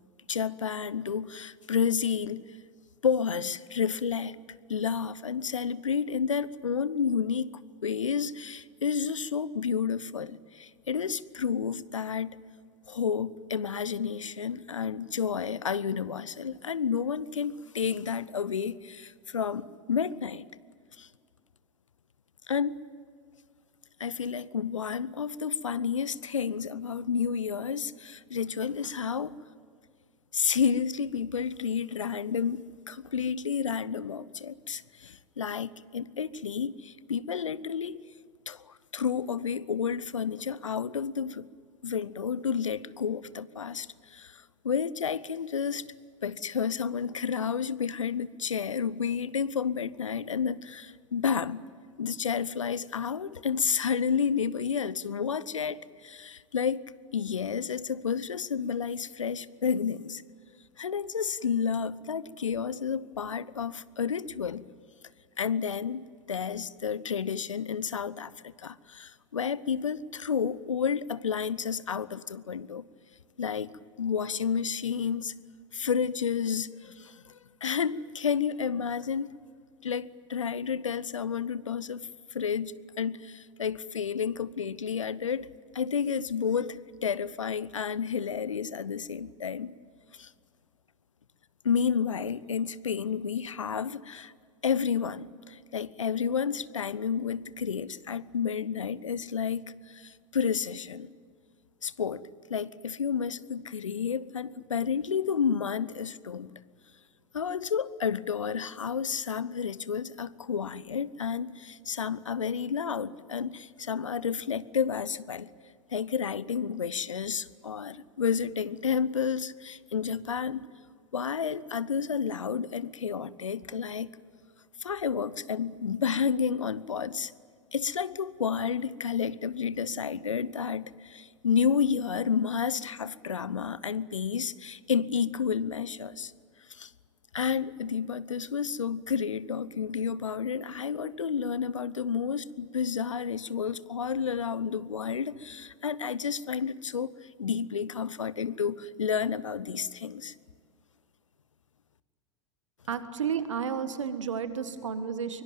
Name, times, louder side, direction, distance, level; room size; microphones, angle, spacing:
voice 1, 0.3-2.4 3.0-4.4 4.7-7.5 7.8-12.4 12.9-20.5 21.0-21.1 22.5-22.8 24.0-29.3 30.3-38.0 38.5-41.5 41.8-45.8 46.2-51.6 52.0-56.8 57.1-60.2 60.8-64.6 65.4-72.8 73.4-73.7 74.0-75.3 75.7-79.3 79.8-85.5 85.7-89.8 90.1-90.3 91.6-94.3 94.6-101.1 101.8-102.2 102.5-106.5 107.3-115.5 115.9-120.7 121.1-124.1 124.8-127.3 127.7-136.3 136.7-136.9 137.3-150.3, left 7 dB, 80° left, 0.8 m, -31 dB
voice 2, 152.9-155.4, right 7 dB, 75° right, 1.7 m, -32 dB
24.0 x 23.5 x 9.2 m
figure-of-eight pair, 90°, 16 cm